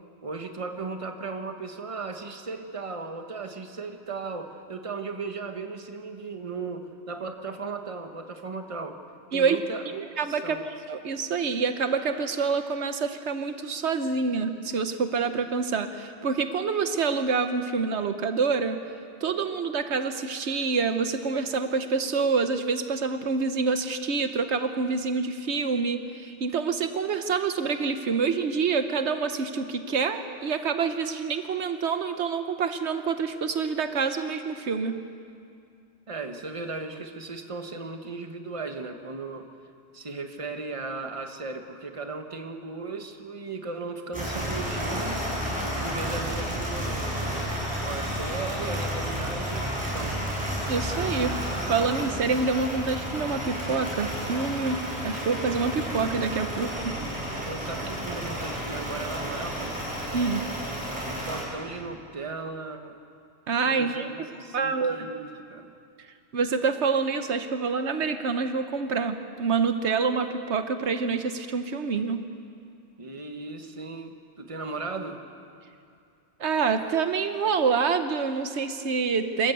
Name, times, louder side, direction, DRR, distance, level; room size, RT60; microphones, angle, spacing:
voice 1, 0.2-9.0 9.3-10.7 36.1-39.5 39.9-45.2 45.6-47.5 47.8-50.1 57.5-59.8 61.1-62.9 63.6-65.7 73.0-75.2, right 3 dB, 30° right, 5 dB, 1.3 m, -36 dB
voice 2, 10.2-18.8 19.2-35.0 50.7-56.9 60.1-60.4 63.5-64.1 64.5-65.1 66.3-72.3 76.4-79.5, right 5 dB, 80° right, 8 dB, 1.2 m, -27 dB
sound 1, 44.1-61.4, equal, 5° right, 6.9 m, -31 dB
27.0 x 14.0 x 8.1 m, 2.4 s
omnidirectional pair, 1.1 m